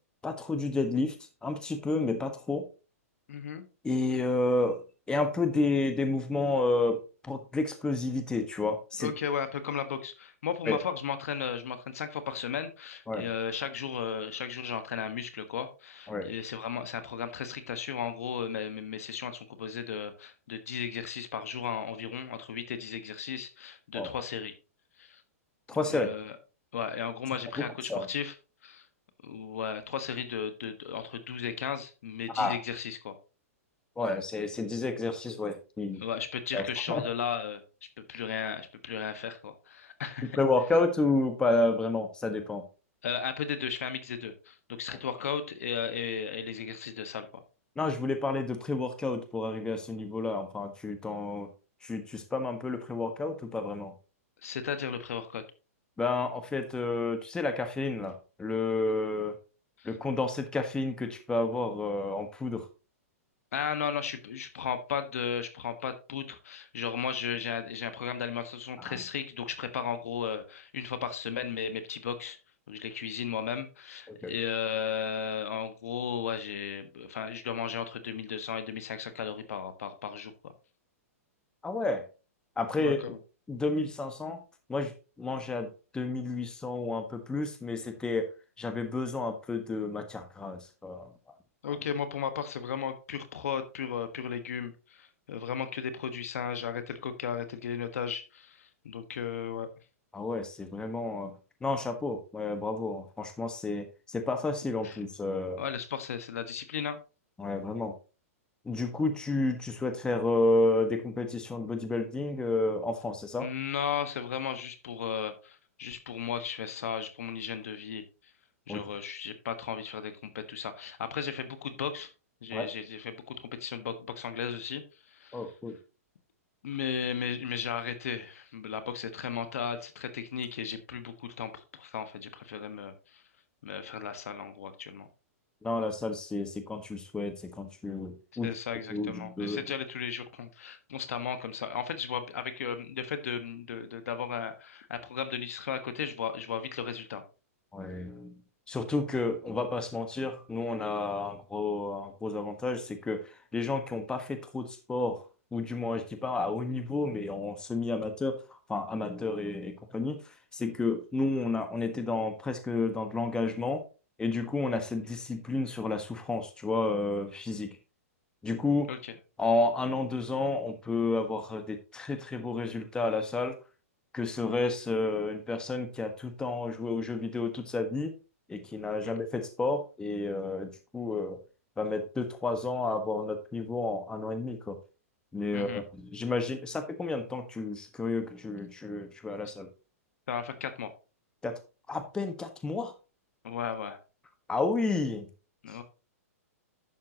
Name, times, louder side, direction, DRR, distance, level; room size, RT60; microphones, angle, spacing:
voice 1, 0.2-1.2 1.4-2.7 3.8-4.8 5.1-9.1 10.7-10.8 13.1-13.2 16.1-16.3 23.9-24.1 25.7-26.1 27.6-28.1 32.4-32.6 34.0-36.0 36.5-37.0 40.2-42.6 44.9-45.0 47.8-51.5 51.8-53.9 56.0-59.3 59.8-62.7 68.8-69.0 74.1-74.3 81.6-82.0 82.6-83.2 83.5-84.4 84.7-84.9 85.2-85.7 85.9-88.3 88.6-91.1 100.1-101.3 101.6-105.6 107.4-107.9 108.6-113.5 118.7-118.8 122.5-122.7 125.3-125.8 135.6-138.5 138.9-139.6 147.7-148.3 148.7-153.2 153.5-155.2 155.5-160.2 160.5-163.8 164.2-167.8 168.4-168.9 169.4-173.5 174.1-178.1 178.5-181.4 181.8-184.8 185.3-189.7 191.4-191.6 191.9-192.9 194.5-195.3, left 3 dB, 10° left, 7 dB, 1.4 m, -31 dB
voice 2, 3.3-3.6 9.0-24.5 25.0-25.2 25.9-26.4 26.7-28.3 28.6-28.9 29.2-33.1 36.0-37.6 38.1-40.4 43.0-47.4 54.4-55.4 59.8-60.0 63.5-72.4 72.7-80.5 82.8-83.2 91.6-99.7 104.8-105.0 105.6-107.0 113.4-118.0 118.7-122.1 122.4-124.8 125.1-125.5 126.6-133.2 133.6-135.1 138.4-147.2 168.9-169.1 179.0-179.2 185.5-185.8 190.3-190.9 193.4-194.0 195.6-195.8, left 8 dB, 70° left, 10 dB, 1.5 m, -35 dB
11.0 x 7.4 x 2.9 m, 0.32 s
hypercardioid pair, 125°, 8 cm